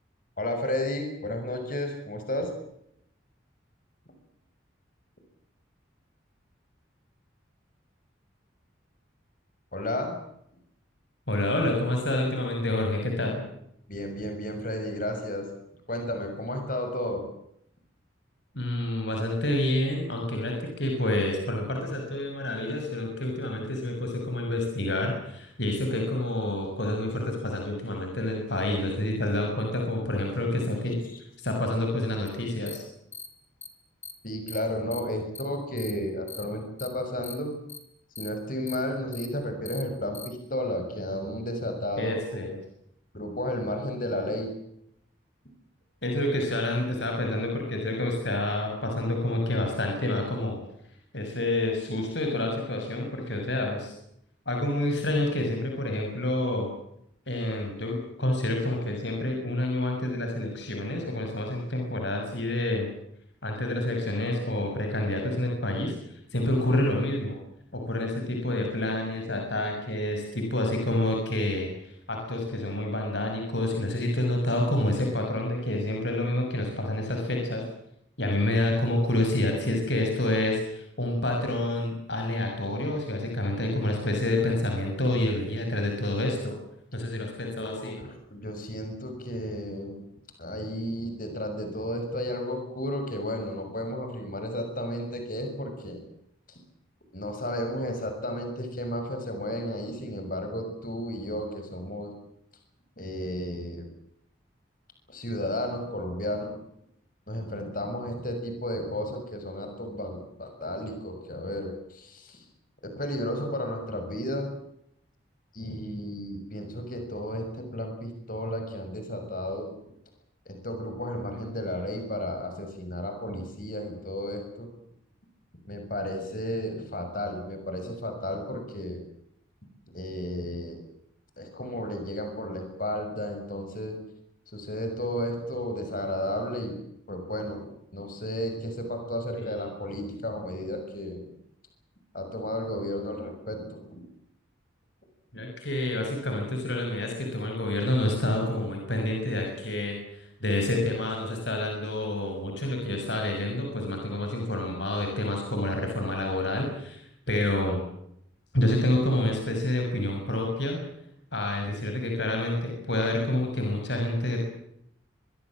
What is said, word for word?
Hola Freddy, buenas noches, ¿cómo estás? Hola, Hola, hola, ¿cómo has estado últimamente, Jorge? ¿Qué tal? bien, bien, bien Freddy, gracias. Cuéntame, ¿cómo ha estado todo? Mm, bastante bien, aunque fíjate que pues por mi parte está todo de maravilla, solo que últimamente sí me puse como a investigar y he visto que hay como cosas muy fuertes pasando últimamente en el país. No sé si te has dado cuenta, como por ejemplo lo que está, que está pasando pues en las noticias. Sí, claro, no, esto que actualmente está pasando, si no estoy mal, no sé si te refieres al plan Pistola, que han desatado Este, grupos al margen de la ley. eso es lo que estoy hablando- estaba pensando porque es lo que me está pasando como que bastante, me da como ese susto de toda la situación, porque o sea, es algo muy extraño que siempre, por ejemplo, eh, yo considero como que siempre un año antes de las elecciones, o cuando estamos en temporada así de antes de las elecciones o precandidatos en el país, siempre ocurre lo mismo. Ocurren este tipo de planes, ataques, tipo así como que actos que son muy vandálicos. Y no sé si tú has notado como ese patrón de que siempre es lo mismo que nos pasa en esas fechas. Y a mí me da como curiosidad si es que esto es un patrón aleatorio o si básicamente hay como una especie de pensamiento y ideología detrás de todo esto. No sé si lo has pensado así. Yo siento que ahí detrás de todo esto hay algo oscuro que, bueno, no podemos afirmar exactamente qué es porque no sabemos exactamente qué mafias se mueven ahí. Sin embargo, tú y yo, que somos eh, ciudadanos colombianos, nos enfrentamos a este tipo de cosas que son actos van- vandálicos, que a ver, es peligroso para nuestras vidas y pienso que todo este plan pistola que han desatado estos grupos al margen de la ley para asesinar a policías y todo esto, me parece fatal, me parece fatal porque eh, es como le llegan por la espalda, entonces sucede todo esto desagradable y pues bueno, no sé qué sepas tú acerca de las políticas o medidas que ha tomado el gobierno al respecto. Mira que básicamente sobre las medidas que toma el gobierno no he estado como muy pendiente, ya que de ese tema no se está hablando mucho en lo que yo estaba leyendo, pues mantengo más informado de temas como la reforma laboral, pero yo sí tengo como una especie de opinión propia al decirte que claramente puede haber como que mucha gente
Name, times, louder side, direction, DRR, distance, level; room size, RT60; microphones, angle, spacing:
voice 1, 0.4-2.6 9.7-10.2 13.9-15.5 15.9-17.3 34.2-37.5 38.2-42.4 43.1-44.5 87.6-90.0 90.4-96.0 96.5-96.6 97.1-102.1 103.0-103.9 105.1-106.5 107.3-112.4 112.8-114.5 115.5-119.7 120.4-124.7 125.6-129.0 129.9-130.8 131.4-134.0 134.5-136.8 137.1-137.7 137.9-141.3 142.1-144.0, left 1 dB, 45° left, 6 dB, 6.6 m, -33 dB
voice 2, 11.3-13.4 18.5-31.0 31.4-32.8 42.0-42.6 46.0-50.6 51.1-53.9 54.5-56.7 57.3-62.9 63.4-67.4 67.7-77.6 78.2-86.5 86.9-88.0 139.4-139.7 145.3-157.8 158.5-160.8 161.3-164.4, left 1 dB, 65° left, 2 dB, 6.3 m, -28 dB
sound 1, 32.3-32.4 32.7-32.8 33.1-33.3 33.6-33.7 34.0-34.1 34.5-34.6 34.9-35.0 35.3-35.4 35.8-35.9 36.3-36.4 36.8-36.9 37.2-37.3 37.7-37.8 38.1-38.3 38.7-38.8 39.1-39.3 39.6-39.8 40.1-40.3, left 5 dB, 10° left, 3.2 m, -40 dB
25.0 x 22.0 x 7.6 m, 0.74 s
head